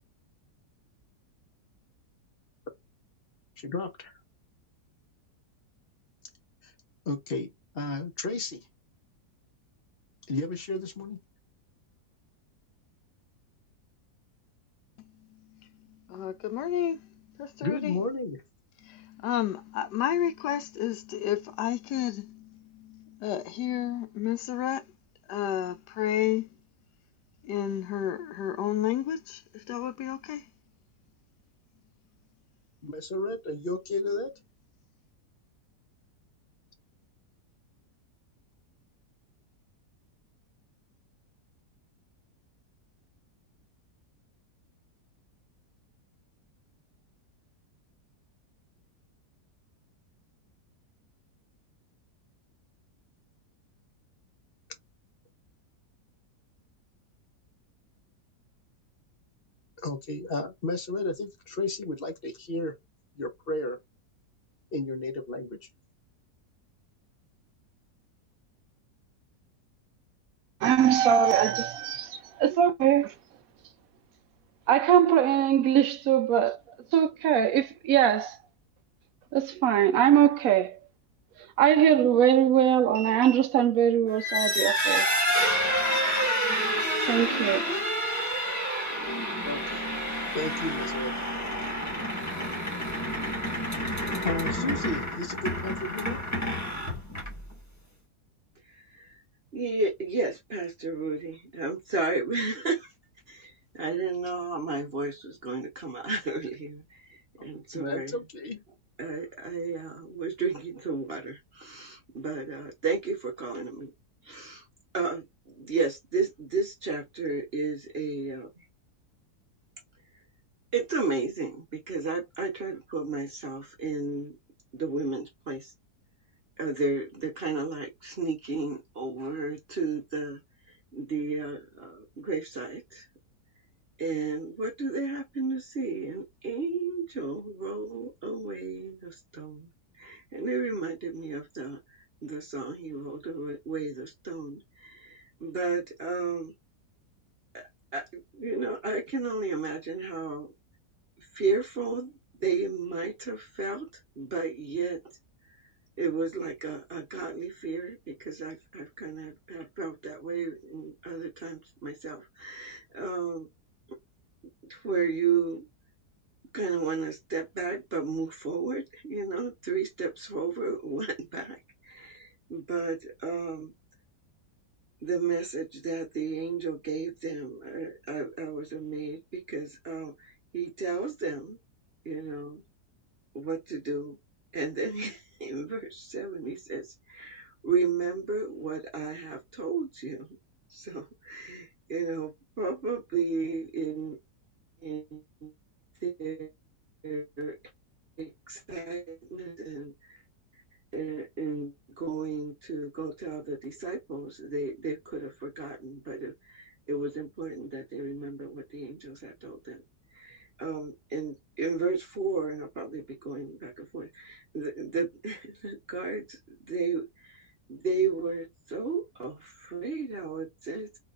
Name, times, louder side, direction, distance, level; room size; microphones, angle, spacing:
voice 1, 3.6-4.1 6.6-6.7 7.1-8.7 10.3-11.2 17.6-18.4 32.8-34.3 59.8-62.7 63.2-63.8 64.7-65.7 89.4-89.8 90.3-91.1 94.2-96.2 107.7-108.6, left 2 dB, 45° left, 0.9 m, -33 dB
voice 2, 16.1-17.1 17.4-17.9 18.8-24.8 25.3-26.5 27.4-30.4, left 11 dB, 80° left, 1.2 m, -31 dB
voice 3, 70.6-73.1 74.7-76.6 76.9-78.4 79.3-80.8 81.6-85.1 87.1-87.7, right 10 dB, 70° right, 0.8 m, -22 dB
sound 1, 84.1-97.5, equal, 10° left, 1.5 m, -29 dB
voice 4, 98.7-99.2 99.5-102.9 103.3-108.2 109.0-113.9 114.2-114.6 114.9-118.6 120.7-124.4 124.7-125.7 126.6-130.4 130.7-133.1 134.0-139.7 140.0-146.5 147.5-150.5 151.2-152.1 152.4-155.0 155.5-155.6 156.0-163.5 164.7-165.7 166.5-173.7 175.0-181.6 182.0-182.6 183.3-184.2 184.5-190.4 190.7-194.2 194.8-195.5 196.0-196.5 197.0-197.6 198.2-200.2 200.9-209.8 210.1-221.0, right 4 dB, 45° right, 1.0 m, -33 dB
3.8 x 3.1 x 2.4 m
omnidirectional pair, 1.8 m